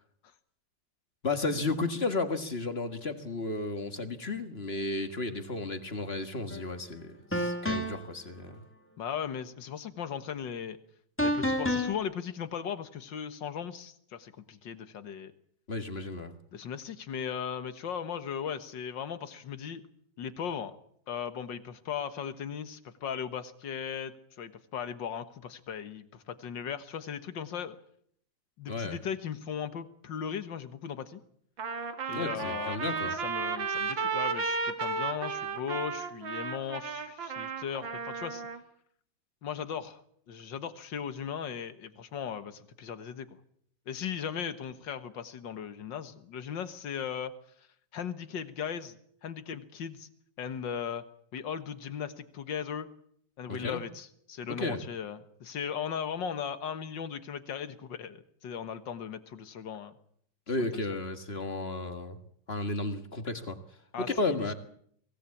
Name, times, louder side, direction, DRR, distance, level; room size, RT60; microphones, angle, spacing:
voice 1, 1.2-8.6 15.7-16.3 28.7-29.0 32.1-33.1 53.5-53.8 54.5-54.8 60.5-62.2 62.5-63.6 64.0-64.5, left 3 dB, 35° left, 8 dB, 1.8 m, -33 dB
sound 1, 6.5-6.7 7.3-8.1 11.2-11.9, left 1 dB, 5° left, 1.9 m, -29 dB
voice 2, 9.0-10.8 11.2-15.3 16.5-19.8 20.2-20.7 21.1-27.8 28.6-31.2 32.1-32.8 33.1-38.5 39.4-40.0 40.3-43.4 43.9-47.3 47.9-49.0 49.2-50.1 50.4-51.0 51.3-52.9 53.4-59.9 60.6-60.8 63.9-64.1 64.4-64.5, left 7 dB, 75° left, 12 dB, 2.1 m, -37 dB
Trumpet, 31.6-38.6, right 5 dB, 85° right, 2.6 m, -33 dB
24.0 x 17.0 x 8.5 m, 0.66 s
omnidirectional pair, 2.0 m